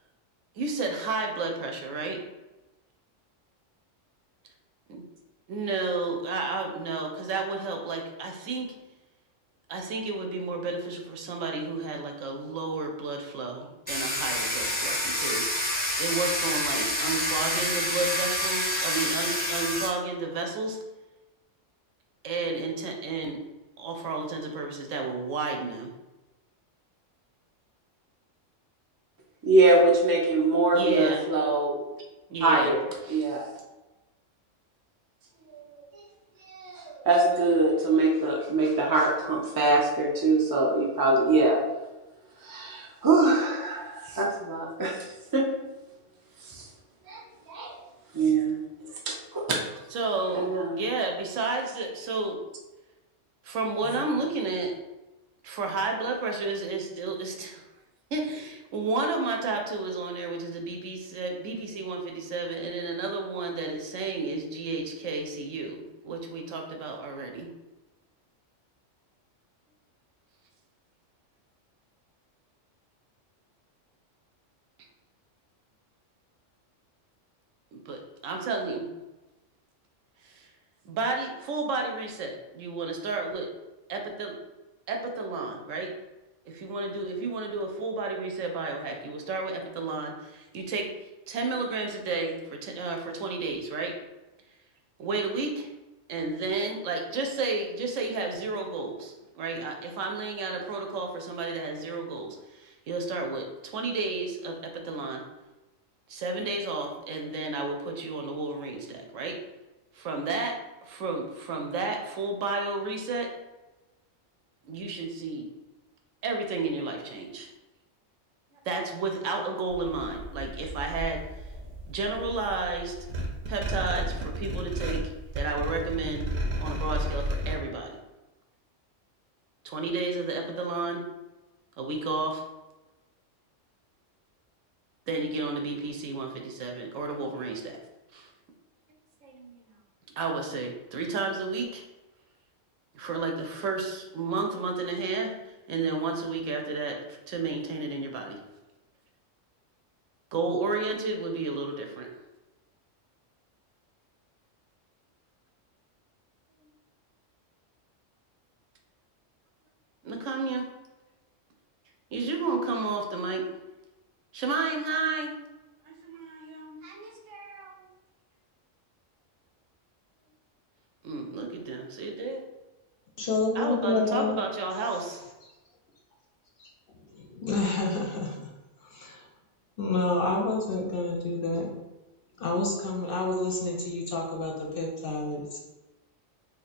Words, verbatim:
You said high blood pressure, right? No, I, I no, because that would help. Like I think, I think it would be more beneficial for somebody who had like a lower blood flow than a higher blood flow, because it works on like unclogging the blood vessels. I mean, un, unclogging the vessels, and intent and all for all intents and purposes, that will widen them. Yeah, which make you more yeah. blood flow yeah. higher. Yeah. That's good to make the make the heart pump faster too. So you probably yeah. Whew. That's a lot. yeah. So yeah. Besides the, so from what I'm looking at for high blood pressure is is still is still one of my top two is on there, which is the B P C one fifty-seven, and then another one that is saying is G H K C U, which we talked about already. But I'm telling you, body full body reset. You want to start with epithel epithelon, right? If you want to do if you want to do a full body reset biohack, you will start with epithelon. You take ten milligrams a day for ten, uh, for twenty days, right? Wait a week, and then like just say just say you have zero goals, right? If I'm laying out a protocol for somebody that has zero goals, you'll start with twenty days of epithelon, seven days off, and then I will put you on the Wolverine stack, right? From that, from from that full bio reset, you should see everything in your life change. That's without a goal in mind. Like if I had generalized peptides for people to take that I would recommend on a broad scale for everybody. twenty days of the epithelon, a week off, then you get on the B P C one fifty-seven or the Wolverine stack. I would say three times a week for like the first month, month and a half, and then once a week after that to maintain it in your body. Goal-oriented would be a little different. Nakanya, is you gonna come off the mic? Shemayim, hi. Hi, Shemayim. Hi, Miss Girl. Mm, look at them. See that? So I was about to talk about y'all house. No, I wasn't gonna do that. I was coming. I was listening to you talk about the peptides.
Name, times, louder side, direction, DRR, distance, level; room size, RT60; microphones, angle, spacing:
voice 1, 0.6-2.2 4.9-5.1 5.5-8.7 9.7-20.8 22.2-23.4 23.8-25.9 30.7-31.2 32.3-32.8 33.0-33.3 49.9-52.4 53.4-54.7 55.4-57.6 58.1-67.5 77.7-78.9 80.2-80.5 80.8-83.5 83.9-84.3 84.9-85.9 86.5-90.9 91.3-93.9 95.0-95.7 96.1-105.2 106.1-109.3 109.9-110.5 110.8-113.3 114.6-115.5 116.2-117.5 118.7-121.2 121.9-122.9 123.5-125.0 125.3-126.3 126.6-128.0 129.6-131.0 131.8-132.4 135.1-137.8 138.1-138.3 139.2-139.6 140.2-141.8 142.9-145.3 145.7-148.4 150.3-152.1 160.0-160.6 162.1-163.4 164.3-165.3 165.9-167.8 171.0-172.4 173.6-175.2, right 3 dB, 80° right, 3 dB, 1.0 m, -32 dB
Domestic sounds home sounds, 13.9-19.9, equal, 10° left, 0.8 m, -28 dB
voice 2, 29.4-31.9 32.4-33.5 36.5-41.6 42.4-45.0 45.3-45.5 46.5-46.7 47.1-47.2 47.5-47.8 48.1-48.6 49.1-49.6 50.3-50.7, right 2 dB, 35° right, -1 dB, 0.3 m, -23 dB
sound 1, 119.7-127.6, equal, 65° right, 0.8 m, -33 dB
voice 3, 173.2-174.4 176.6-176.7 177.1-178.5 178.8-179.3 179.8-181.8 182.4-185.6, left 3 dB, 60° left, 0 dB, 0.6 m, -29 dB
2.8 x 2.7 x 4.2 m, 1.1 s
omnidirectional pair, 1.3 m